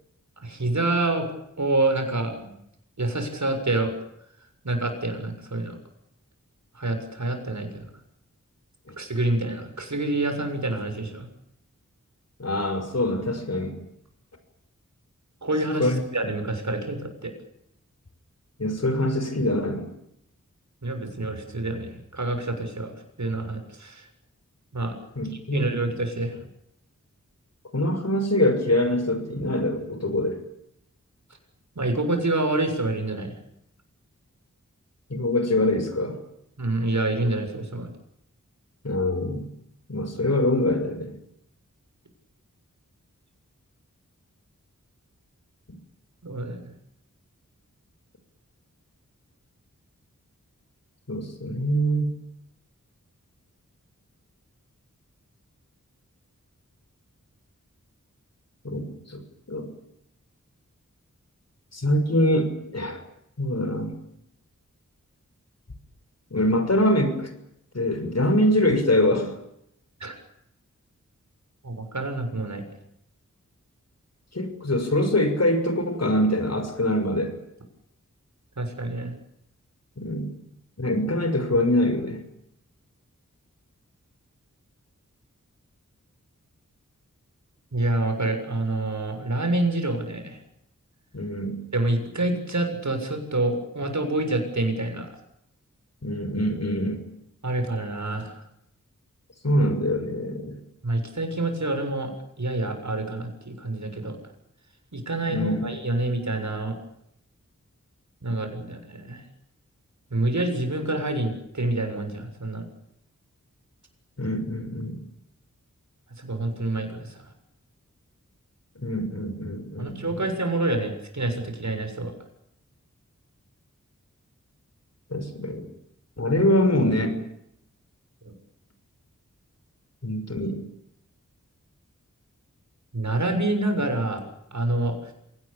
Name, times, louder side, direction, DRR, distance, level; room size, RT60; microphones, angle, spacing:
voice 1, 0.4-1.3 1.6-2.5 3.0-3.9 4.6-5.8 6.8-7.9 9.0-11.3 15.4-17.3 20.8-24.1 24.7-25.0 25.3-26.5 31.8-33.3 36.6-37.9 46.2-46.6 70.0-70.2 71.6-72.7 78.6-79.1 87.7-90.4 91.7-95.1 97.4-98.4 100.8-102.1 102.4-104.2 104.9-106.8 108.2-109.2 110.1-112.7 116.2-117.2 119.8-122.1 128.2-128.3 132.9-134.2 134.5-135.1, right 2 dB, 65° right, 5 dB, 7.2 m, -27 dB
voice 2, 12.4-13.8 15.8-16.0 18.6-19.9 25.2-25.7 27.7-30.4 35.1-36.2 38.8-39.5 39.9-41.1 45.7-45.8 51.1-52.2 58.6-59.7 61.7-63.0 63.4-63.9 66.3-67.3 67.7-69.3 74.3-77.4 80.0-80.3 80.8-82.2 91.1-91.6 96.0-97.0 99.4-100.6 105.3-105.6 114.2-115.0 118.8-120.2 125.1-125.6 126.2-127.2 130.0-130.6, left 1 dB, 55° left, 8 dB, 6.3 m, -24 dB
26.5 x 19.0 x 8.9 m, 0.77 s
wide cardioid pair, 60°, 31 cm